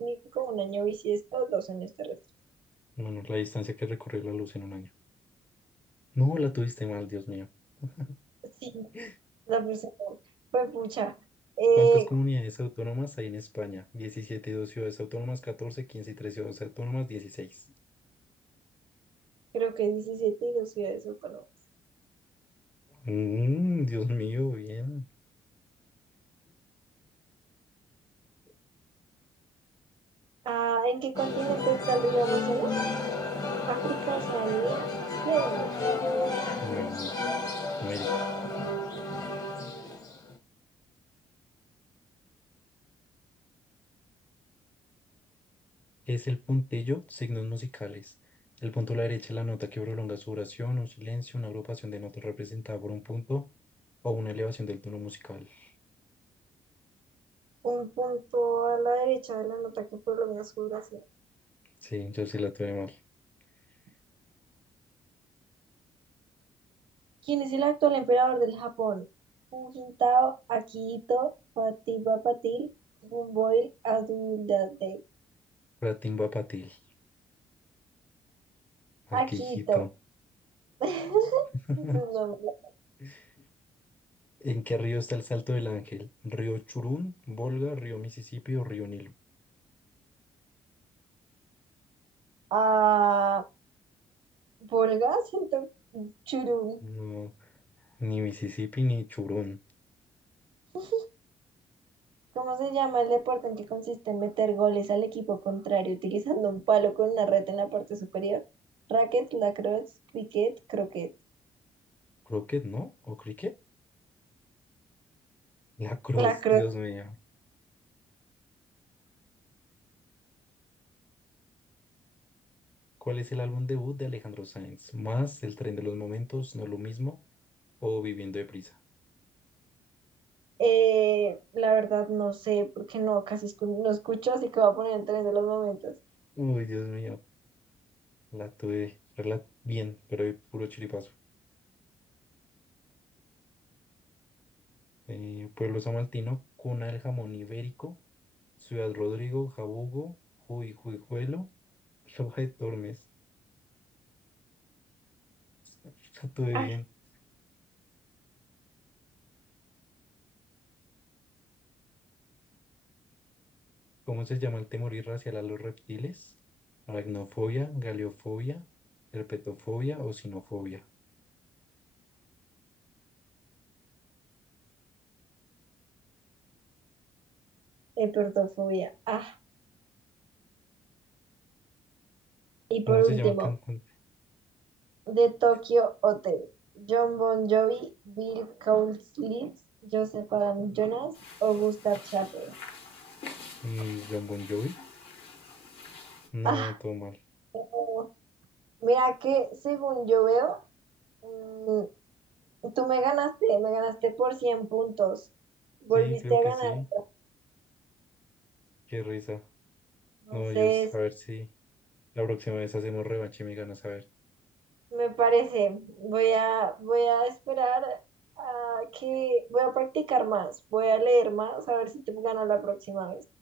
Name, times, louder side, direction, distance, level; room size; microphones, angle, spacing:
voice 1, 0.0-2.2 8.6-8.9 9.5-10.2 10.5-11.1 11.6-12.0 19.5-21.4 30.5-32.7 33.7-35.7 57.6-61.0 67.2-69.0 69.5-72.7 73.0-75.0 79.1-79.8 80.8-81.5 81.8-82.5 92.5-93.4 94.7-96.8 100.7-101.1 102.4-108.4 108.9-109.9 110.1-111.1 116.2-116.6 130.6-135.9 156.5-156.7 178.0-179.3 182.7-183.5 185.1-186.5 186.8-189.5 189.9-191.1 191.4-192.5 196.4-196.7 197.5-198.1 198.8-200.6 201.2-201.9 202.6-205.2 205.8-207.0 210.3-210.9 214.9-218.0 218.4-223.2, right 6 dB, 65° right, 0.6 m, -27 dB
voice 2, 3.0-4.9 6.1-7.5 7.8-8.2 8.9-9.2 11.8-17.6 23.0-25.0 36.6-37.1 37.8-38.2 46.1-48.1 48.6-53.5 54.0-55.7 61.8-63.0 75.8-76.8 79.1-79.9 81.7-82.0 83.0-83.3 84.4-89.1 96.8-97.5 98.0-99.6 112.3-113.5 115.8-117.2 123.0-127.2 127.8-128.7 136.4-137.2 138.3-141.1 145.1-147.9 148.6-150.1 150.5-151.5 152.1-153.0 156.1-156.8 164.1-166.3 166.9-168.6 169.1-170.8 182.9-183.8 193.6-194.7 196.3-197.2 205.9-206.9 208.9-209.4 210.3-211.5 212.2-214.0, left 2 dB, 15° left, 0.4 m, -33 dB
sound 1, 31.1-40.3, left 3 dB, 35° left, 0.8 m, -32 dB
sound 2, 191.1-196.3, left 4 dB, 80° left, 1.1 m, -47 dB
4.8 x 3.0 x 2.6 m
cardioid pair, 110°, 9 cm